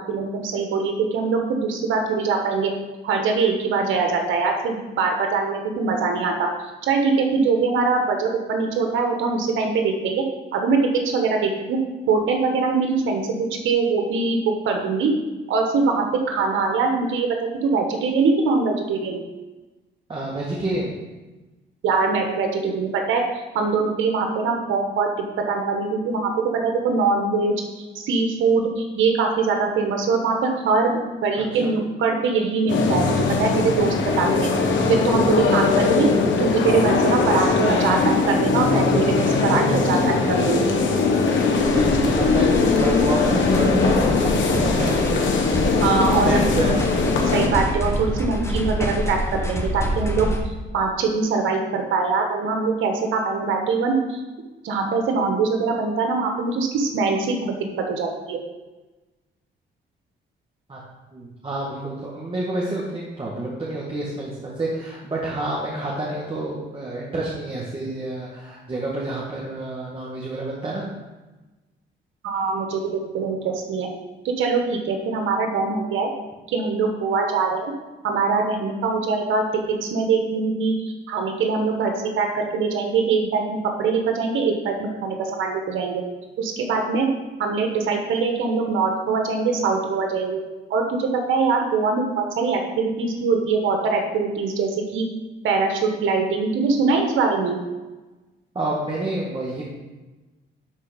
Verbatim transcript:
बिल्कुल एकदम सही बोली, क्योंकि हम लोग फिर दूसरी बार थोड़ी जा पाएंगे, हर जगह एक ही बार जाया जाता है यार, फिर बार बार जाने में भी फिर मजा नहीं आता। चल ठीक है, फिर जो भी हमारा बजट ऊपर नीचे होता है वो तो हम उसी टाइम पे देख लेंगे। अभी मैं टिकट्स वगैरह देखती हूँ, होटल वगैरह मेरी फ्रेंड से पूछ के वो भी बुक कर दूंगी। और फिर वहाँ पे खाना, यार मुझे ये बता कि तू वेजिटेरियन है कि नॉन वेजिटेरियन? वेजिटेरियन। यार मैं वेजिटेरियन, पता है हम दोनों के लिए वहाँ पे ना बहुत दिक्कत आने वाली है, क्योंकि वहाँ पे तो पता है देखो नॉन वेज सी फूड ये काफी ज्यादा फेमस है, और वहाँ पे हर गली के अच्छा। नुक्कड़ पे यही मिलता है। मुझे पता है मेरे दोस्त बता रहे थे। फिर तो हम लोग एक काम करेंगे, तुम भी मेरे घर से ना पराठे और अचार पैक कर देना, और मैं भी मेरे घर से पराठे और अचार पैक कर दूंगी। ठीक है, ये बात बहुत अच्छी है, बहुत अच्छा लगेगा। हाँ, और सही बात है, और थोड़ी सी नमकीन वगैरह भी पैक कर देंगे, ताकि हम लोग पाँच छः दिन सर्वाइव कर पाए यार, वरना हम लोग कैसे खा पाएंगे बैठे। इवन जहाँ पे ऐसे नॉनवेज वगैरह बनता है ना, वहाँ पे मुझे उसकी स्मेल से ही बहुत दिक्कत हो जाती है। हाँ, हाँ बिल्कुल। तो मेरे को वैसे उतनी प्रॉब्लम तो नहीं होती है स्मेल स्मेल से, बट हाँ मैं खाता नहीं हूँ तो इंटरेस्ट नहीं है ऐसी अ, जगह पर जहाँ पर नॉन वेज वगैरह बनता है ना। हाँ, मुझे भी बिल्कुल इंटरेस्ट नहीं है। तो चलो ठीक है, फिर हमारा डन हो गया है कि हम लोग गोवा जा रहे हैं। हमारा रहने का हो जाएगा, टिकट्स में देख लूंगी, खाने के लिए हम लोग घर से पैक करके ले जाएंगे, एक बैग में कपड़े लेकर जाएंगे, एक बैग में खाने का सामान लेकर जाएंगे। उसके बाद में हमने डिसाइड कर लिया कि हम लोग नॉर्थ गोवा जाएंगे, साउथ गोवा जाएंगे। और तुझे पता है यार, गोवा में बहुत सारी एक्टिविटीज भी होती है, वाटर एक्टिविटीज जैसे कि पैराशूट ग्लाइडिंग, तुझे सुना है इस बारे में? अ, मैंने ये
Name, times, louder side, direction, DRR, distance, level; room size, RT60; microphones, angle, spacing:
voice 1, 0.1-2.7 3.0-6.5 6.8-10.2 10.5-10.8 11.0-11.8 12.1-13.3 13.6-15.1 15.5-19.2 21.8-23.2 23.5-25.1 25.4-26.3 26.6-34.5 34.9-36.1 36.4-40.7 45.8-46.5 47.3-50.3 50.7-54.2 54.6-57.5 57.9-58.4 72.2-73.9 74.2-76.1 76.5-77.7 78.0-79.4 79.8-80.7 81.1-86.0 86.4-87.1 87.4-90.4 90.7-95.0 95.4-97.6, right 4 dB, 80° right, 3 dB, 1.3 m, -22 dB
voice 2, 20.1-20.9 31.4-31.7 41.7-45.4 46.2-46.8 60.7-60.8 61.1-70.9 98.6-99.6, right 2 dB, 25° right, -5 dB, 1.9 m, -29 dB
sound 1, 32.7-47.5, left 4 dB, 70° left, 1.4 m, -20 dB
sound 2, 41.6-50.4, equal, 15° left, 1.5 m, -27 dB
11.5 x 4.0 x 5.2 m, 1.1 s
cardioid pair, 90°, 20 cm